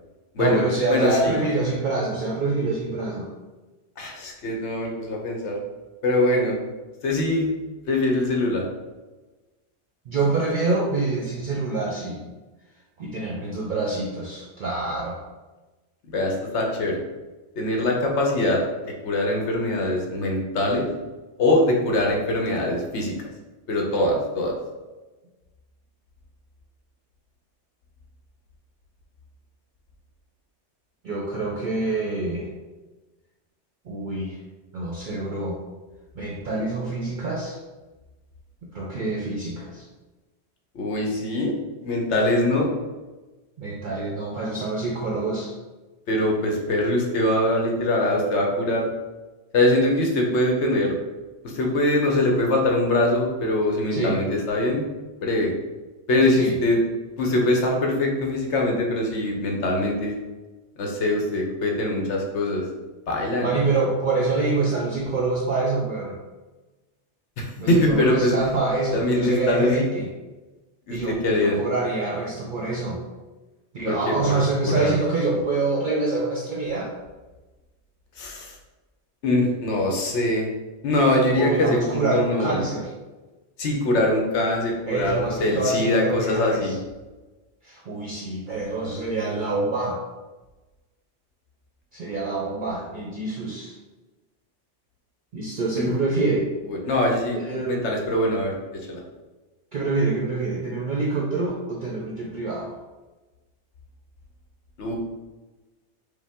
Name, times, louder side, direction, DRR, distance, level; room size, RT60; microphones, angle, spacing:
voice 1, 0.4-3.3 10.1-12.2 13.0-15.2 31.0-32.5 33.8-34.4 34.7-35.6 36.1-37.6 38.7-39.9 43.6-45.5 53.9-54.2 56.3-56.5 63.4-66.2 67.6-70.1 70.9-73.0 73.7-76.9 81.3-82.9 84.9-86.8 87.6-90.0 91.9-93.8 95.3-96.5 97.3-97.7 99.7-102.7, right 3 dB, 55° right, -3 dB, 0.6 m, -26 dB
voice 2, 0.9-1.3 4.0-5.6 6.0-6.5 7.0-7.5 7.9-8.6 16.1-17.0 17.6-18.6 19.0-20.9 21.4-23.1 23.7-24.5 40.7-41.5 41.8-42.7 46.1-48.9 49.5-50.9 51.4-54.8 55.2-55.5 56.1-56.8 57.2-60.2 60.8-62.6 63.1-63.6 67.4-68.4 68.9-69.8 70.9-71.6 73.9-74.9 78.2-78.5 79.2-80.5 80.8-82.6 83.6-86.7 95.8-95.9 96.7-97.4 97.7-99.0 104.8-105.0, left 1 dB, 70° left, 0 dB, 1.0 m, -23 dB
5.0 x 2.1 x 3.5 m, 1.2 s
omnidirectional pair, 1.2 m